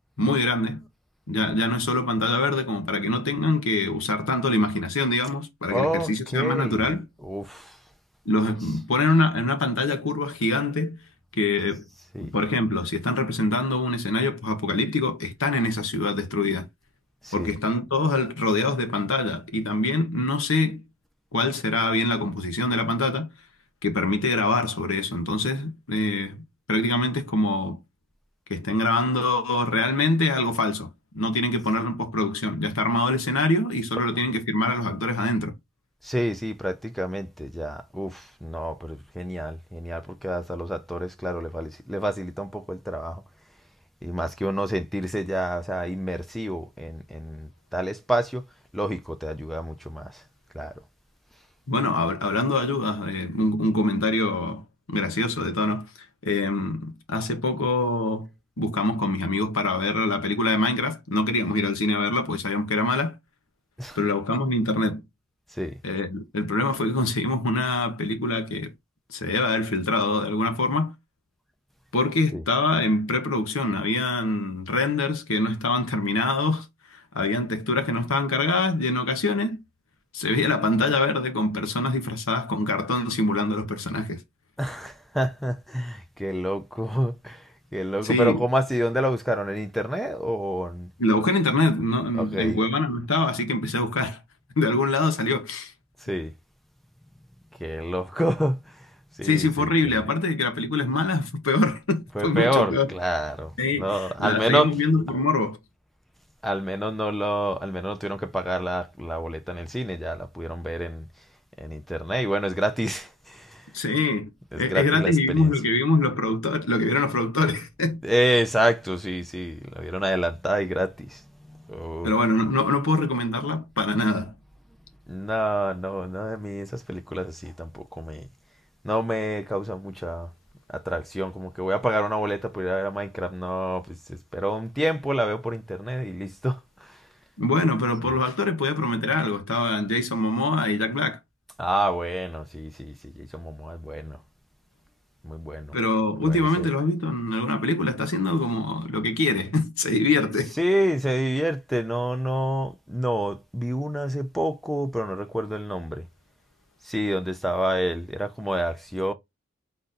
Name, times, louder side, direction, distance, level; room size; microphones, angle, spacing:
voice 1, 0.2-0.8 1.3-7.1 8.2-11.0 11.4-11.8 12.2-16.6 17.3-20.8 21.3-23.3 23.8-26.4 26.7-27.8 28.5-30.9 31.1-35.5 51.7-55.9 56.2-58.3 58.6-63.2 64.0-65.0 65.8-68.7 69.1-70.9 71.9-76.7 77.1-79.6 80.1-84.2 88.0-88.4 91.0-94.2 94.6-95.7 99.2-102.9 103.6-105.6 113.7-114.3 114.6-118.0 122.0-124.3 137.4-141.2 145.7-150.5, left 2 dB, 85° left, 1.0 m, -24 dB
voice 2, 5.7-6.9 7.2-7.8 8.6-8.8 12.1-12.3 17.2-17.6 33.9-34.0 36.0-43.2 44.0-48.4 48.7-50.2 50.5-50.7 63.8-64.0 65.6-65.8 72.3-72.4 84.6-87.4 87.7-90.9 92.1-92.6 96.1-96.3 97.6-98.6 99.2-99.7 102.1-103.5 103.8-104.8 106.4-111.0 111.6-113.6 114.5-115.5 118.0-121.2 121.5-122.2 125.1-128.2 128.8-130.3 130.7-136.9 138.1-138.2 141.6-144.2 145.2-145.7 146.2-146.7 150.4-156.0 156.8-159.1, equal, ahead, 0.4 m, -28 dB
4.1 x 3.9 x 2.6 m
head